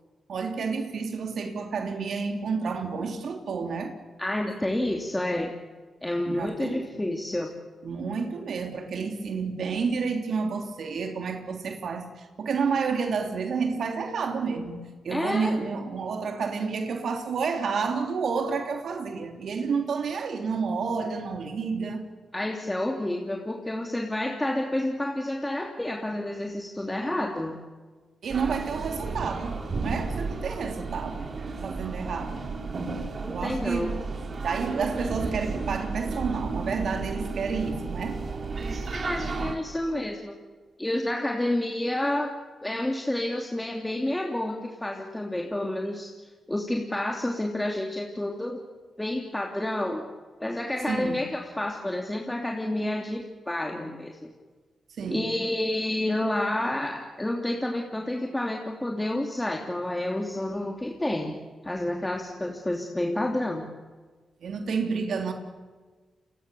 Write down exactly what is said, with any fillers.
Olha que é difícil você ir para academia e encontrar um bom instrutor, né? Ah, ainda tem isso, é. É Já muito tem difícil. muito mesmo, para que ele ensine bem direitinho a você, como é que você faz. Porque na maioria das vezes a gente faz errado mesmo. Eu vou em É, uma, uma outra academia que eu faço o errado do outro é que eu fazia. E eles não estão nem aí, não olha, não liga. ah, isso é horrível, porque você vai estar depois indo para fisioterapia fazendo exercício tudo errado. E não vai ter o resultado. Não é que você não tem resultado fazendo errado. Não Eu tem acho não. que daí as pessoas querem que pague personal. Na verdade, eles querem isso, né? É isso mesmo. E os da academia é uns treinos meio, bem meia boa que fazem também. Pelo menos os que passam assim pra gente é tudo bem padrão. Apesar que a academia que Sim, eu faço, por exemplo, é academia de bairro mesmo. sim. E lá não tem também tanto equipamento para poder usar. Então é usando o que tem. Fazendo aquelas coisas bem padrão. E não tem briga, não.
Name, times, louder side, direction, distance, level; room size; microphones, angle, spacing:
voice 1, 0.3-3.9 6.2-6.9 7.8-22.1 28.2-31.3 31.6-32.4 33.3-34.0 34.4-38.2 39.4-39.5 50.9-51.2 55.0-55.3 64.4-65.3, right 5 dB, 70° right, 3.2 m, -30 dB
voice 2, 4.2-5.5 6.0-7.5 15.1-15.6 22.3-27.6 33.2-33.9 38.9-40.4 40.8-42.3 42.6-46.1 46.5-48.6 49.0-50.1 50.4-54.3 55.1-61.4 61.6-63.7, left 1 dB, 10° left, 2.9 m, -29 dB
sound 1, 28.3-39.6, right 4 dB, 50° right, 4.4 m, -33 dB
28.5 x 23.5 x 7.1 m
cardioid pair, 85°, 0 cm